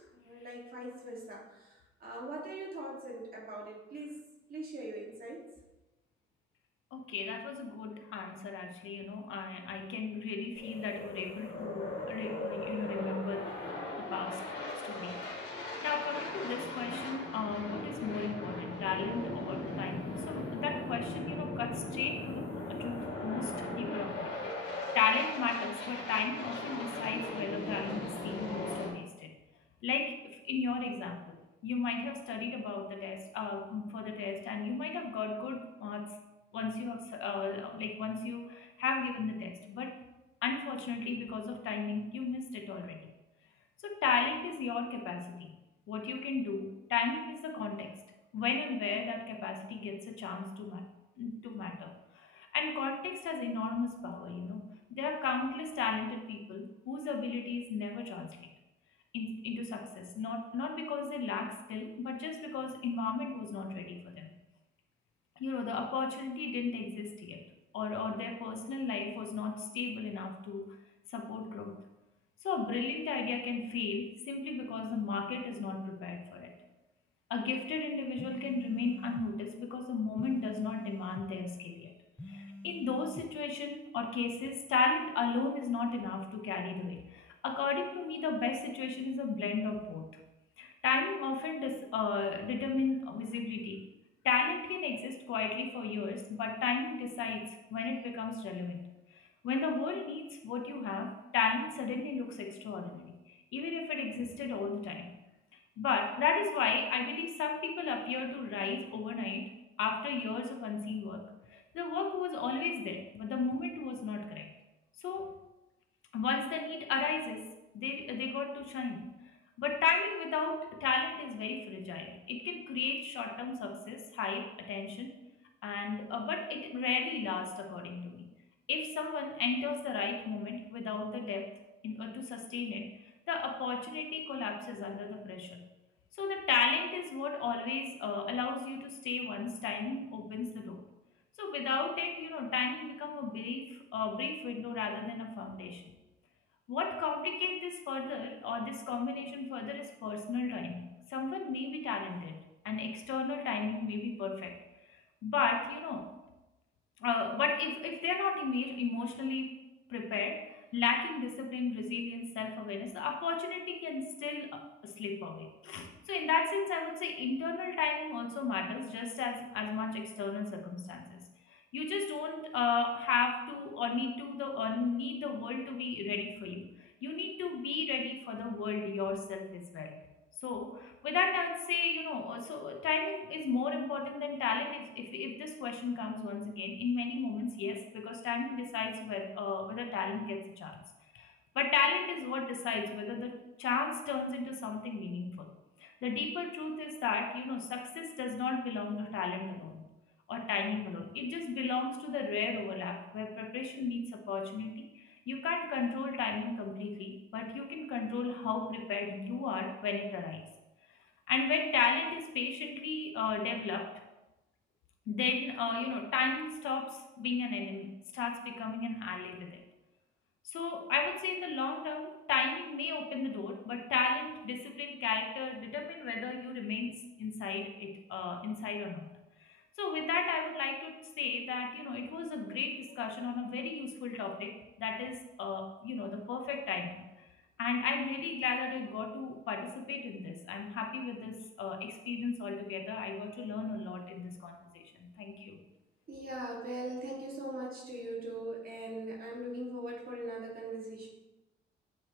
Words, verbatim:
like vice versa. Uh, what are your thoughts in, about it? Please, please share your insights. Okay, that was a good answer actually. You know, I, I can really feel that you were able to re- you know, remember the past story. Now, coming to this question, uh, what is more important, talent or time? So, that question, you know, cuts straight to the truth most people avoid. Talent matters, but time often decides whether talent is seen used or wasted. Like if in your example, you might have studied about the test uh, for the test, and you might have got good marks once you have uh, like once you have given the test. But unfortunately, because of timing, you missed it already. So, talent is your capacity, what you can do. Timing is the context, when and where that capacity gets a chance to, ma- to matter. And context has enormous power, you know. There are countless talented people whose abilities never translate in, into success, not, not because they lack skill, but just because environment was not ready for them. You know, the opportunity didn't exist yet, or, or their personal life was not stable enough to support growth. So, a brilliant idea can fail simply because the market is not prepared for it. A gifted individual can remain unnoticed because the moment does not demand their skill yet. In those situations or cases, talent alone is not enough to carry the weight. According to me, the best situation is a blend of both. Timing often dis, uh, determines visibility. Talent can exist quietly for years, but timing decides when it becomes relevant. When the world needs what you have, talent suddenly looks extraordinary, even if it existed all the time. But that is why I believe some people appear to rise overnight after years of unseen work. The work was always there, but the moment was not correct. So once the need arises, they, they got to shine. But timing without talent is very fragile. It can create short-term success, hype, attention, and uh, but it rarely lasts, according to me. If someone enters the right moment without the depth in order to sustain it, the opportunity collapses under the pressure. So the talent is what always uh, allows you to stay once timing opens the door. So without it, you know, timing become a brief, uh, brief window rather than a foundation. What complicates this further or this combination further is personal timing. Someone may be talented and external timing may be perfect. But you know, uh, but if, if they're not emo- emotionally prepared, lacking discipline, resilience, self awareness, the opportunity can still uh, slip away. So, in that sense, I would say internal timing also matters just as, as much external circumstances. You just don't uh, have to or need to the or need the world to be ready for you. You need to be ready for the world yourself as well. So, with that, I would say, you know, so timing is more important than talent. If, if, if this question comes once again, in many moments, yes, because timing decides whether, uh, whether talent gets a chance. But talent is what decides whether the chance turns into something meaningful. The deeper truth is that, you know, success does not belong to talent alone or timing alone. It just belongs to the rare overlap where preparation meets opportunity. You can't control timing completely, but you can control how prepared you are when it arrives. And when talent is patiently uh, developed, then uh, you know time stops being an enemy, starts becoming an ally with it. So I would say in the long term, timing may open the door, but talent, discipline, character determine whether you remain inside it, uh, inside or not. So with that, I would like to say that you know it was a great discussion on a very useful topic, that is, uh, you know, the perfect timing. And I'm really glad that I got to participate in this. I'm happy with this uh, experience altogether. I got to learn a lot in this conversation. Thank you. Yeah, well, thank you so much to you too, and I'm looking forward for another conversation.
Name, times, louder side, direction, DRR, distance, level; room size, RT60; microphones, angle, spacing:
voice 1, 0.0-4.2 4.5-5.5 246.1-251.1, right 1 dB, 45° right, -2 dB, 2.0 m, -41 dB
voice 2, 6.9-13.5 14.0-14.4 14.8-29.3 29.8-36.2 36.5-39.9 40.4-43.1 43.8-45.6 45.9-48.0 48.3-50.9 51.2-58.5 59.1-64.3 65.4-67.4 67.7-70.8 71.1-71.8 72.4-76.5 77.3-81.9 82.3-90.2 90.6-93.8 94.2-98.9 99.1-105.1 105.8-109.5 109.8-114.5 115.0-115.3 116.1-119.1 119.6-125.1 125.6-128.3 128.7-131.5 131.8-135.6 136.2-140.8 141.4-145.8 146.7-154.6 154.9-156.1 157.0-159.5 159.9-180.0 180.4-190.8 191.1-195.5 195.8-199.9 200.3-210.4 211.3-213.9 215.1-219.6 220.4-229.1 229.4-237.0 237.6-245.6, left 5 dB, 85° left, 4 dB, 0.9 m, -35 dB
sound 1, 10.5-28.9, left 2 dB, 60° left, 2.3 m, -39 dB
Cell Phone Vibrate (High Quality), 78.2-79.3 80.2-81.3 82.2-83.3, left 1 dB, 5° left, 0.4 m, -47 dB
8.6 x 4.3 x 3.0 m, 0.99 s
cardioid pair, 100°, 20 cm